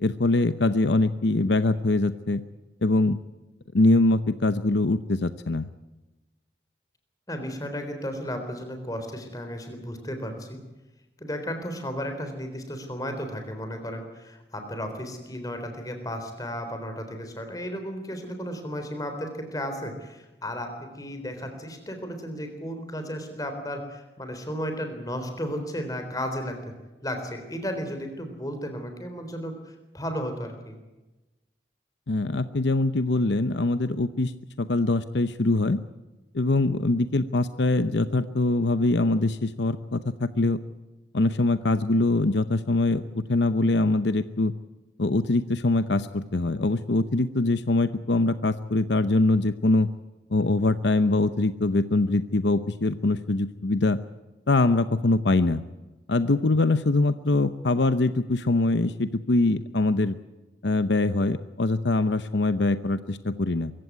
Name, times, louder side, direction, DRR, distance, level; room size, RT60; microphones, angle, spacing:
voice 1, 0.0-2.4 2.8-3.2 3.7-5.7 32.1-34.3 34.6-35.8 36.3-40.6 41.1-44.5 45.0-49.9 50.3-54.0 54.5-55.6 56.1-60.2 60.6-63.7, left 2 dB, 75° left, 12 dB, 0.8 m, -23 dB
voice 2, 7.3-10.6 11.2-26.7 27.0-30.8, equal, 20° left, 6 dB, 3.8 m, -34 dB
24.0 x 15.5 x 9.6 m, 1.1 s
head